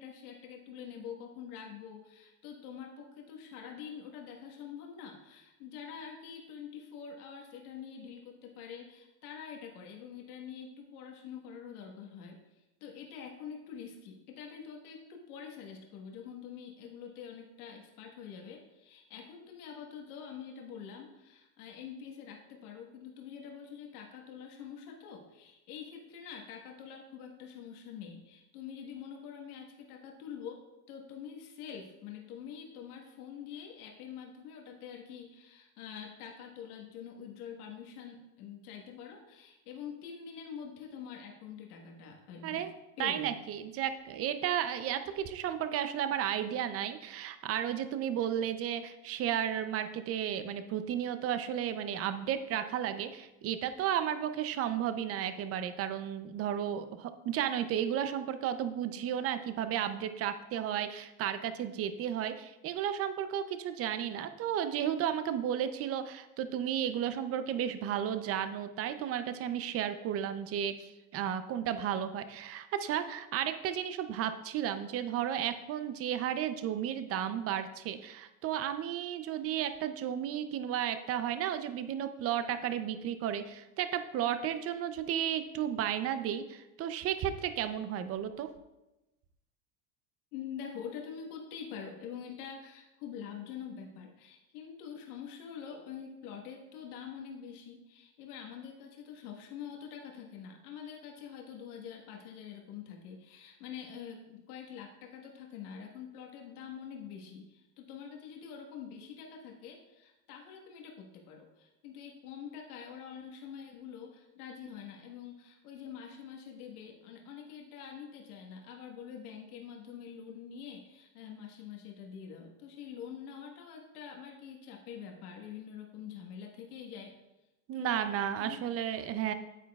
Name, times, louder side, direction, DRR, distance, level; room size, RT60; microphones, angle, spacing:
voice 1, 0.0-42.7 43.0-43.4 90.3-127.2 127.7-128.0 128.4-128.6, left 7 dB, 85° left, 1 dB, 1.4 m, -46 dB
voice 2, 43.0-88.5 127.7-129.3, right 10 dB, 35° right, 10 dB, 0.6 m, -33 dB
9.1 x 8.4 x 2.3 m, 0.98 s
supercardioid pair, 135°, 44 cm